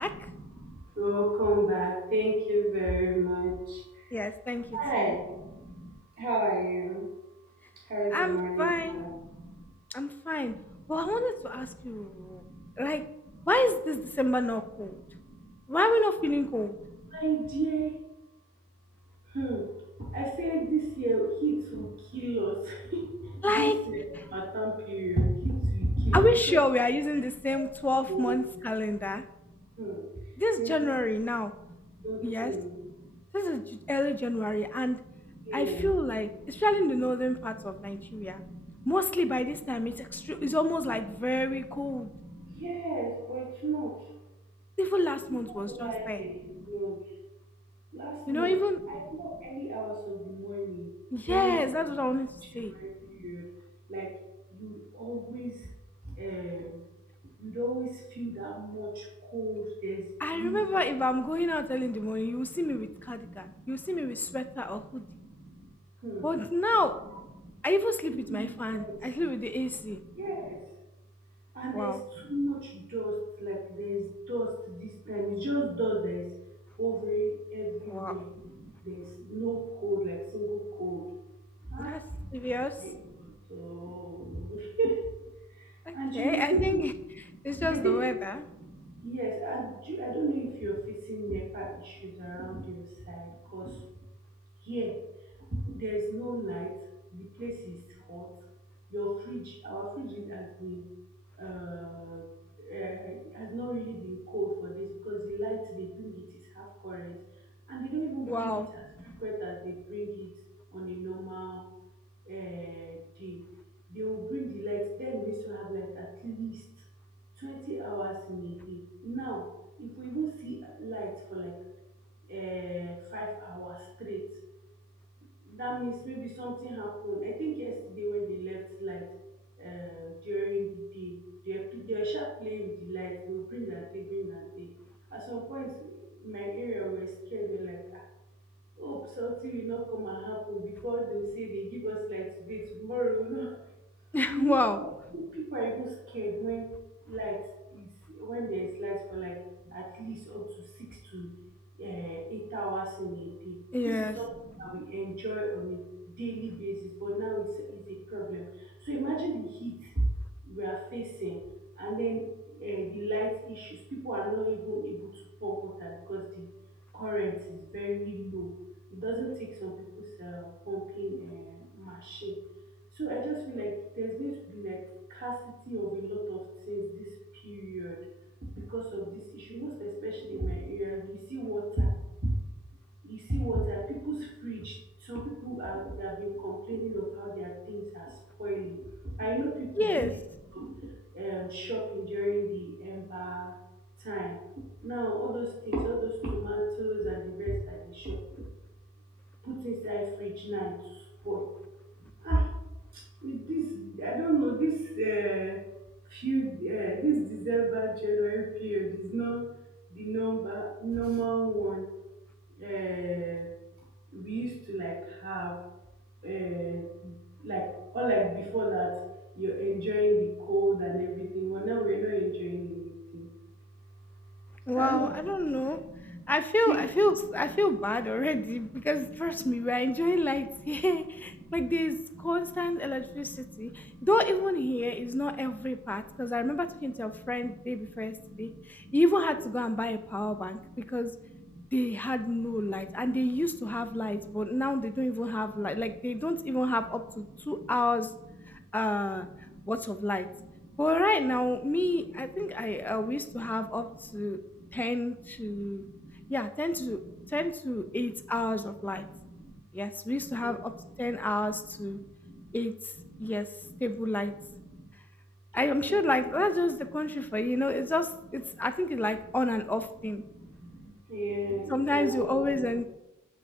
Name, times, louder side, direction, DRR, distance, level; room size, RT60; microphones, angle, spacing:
voice 1, 0.0-4.2 4.6-7.1 7.8-9.7 10.4-13.0 13.2-13.5 14.5-15.6 16.5-18.0 19.2-26.6 27.5-27.6 28.0-30.9 31.2-33.2 33.8-34.0 34.4-36.9 37.2-38.9 39.3-44.1 45.3-47.1 47.9-50.9 51.2-53.4 53.9-54.2 54.5-55.7 56.0-56.8 57.4-65.7 66.0-66.3 66.8-67.5 68.1-70.6 71.5-76.3 76.8-81.1 81.6-85.1 85.5-93.8 94.6-96.8 97.1-98.3 98.9-100.8 101.4-102.2 102.6-110.3 110.7-111.7 112.2-113.4 113.9-116.7 117.4-119.4 119.8-121.5 122.3-124.4 125.2-129.0 129.6-131.2 131.4-134.7 135.1-138.0 138.8-143.6 144.3-146.7 147.0-149.4 149.6-151.3 151.8-153.6 153.8-160.2 160.4-161.4 161.7-166.5 166.9-168.5 168.9-172.4 172.9-174.8 175.1-178.0 178.4-181.9 182.2-182.4 183.0-190.2 190.5-193.5 194.0-194.4 194.8-198.5 199.4-201.5 202.0-202.5 202.9-205.7 206.0-209.5 209.9-211.9 212.5-213.5 214.1-215.6 216.2-219.0 219.3-223.3 224.4-226.3 226.7-234.2 234.7-239.0 239.7-241.7 242.1-248.6 249.1-249.8 250.2-250.8 251.3-251.4 251.6-254.9 255.2-256.3 256.7-259.6 260.1-262.5 262.9-263.3 263.6-264.9 265.8-266.3 266.6-268.0 268.5-268.7 269.1-272.8, right 1 dB, 45° right, -4 dB, 1.4 m, -35 dB
voice 2, 4.1-4.7 8.1-9.1 9.9-10.5 10.9-12.4 12.8-13.0 13.5-15.0 15.7-16.8 23.4-23.7 26.1-29.3 30.4-31.5 32.2-32.5 33.3-35.0 35.5-38.4 38.9-42.1 44.8-46.2 48.3-48.8 51.1-52.3 52.5-52.7 60.2-65.0 66.2-66.9 67.6-70.0 71.7-72.0 77.9-78.1 81.9-82.0 82.3-82.8 85.9-86.9 87.4-88.1 88.4-88.5 108.3-108.7 144.1-144.8 153.7-154.2 189.8-190.1 224.7-225.8 226.3-240.6 240.9-241.1 241.7-248.1 248.7-249.3 249.7-250.3 250.8-254.4 254.7-255.8 256.3-257.0 257.3-259.1 259.7-260.7 261.0-262.0 262.5-262.9 263.2-263.5 263.8-264.3 265.5-270.2 271.7-272.8, left 1 dB, 10° left, 9 dB, 0.3 m, -29 dB
9.2 x 5.6 x 2.6 m, 0.95 s
head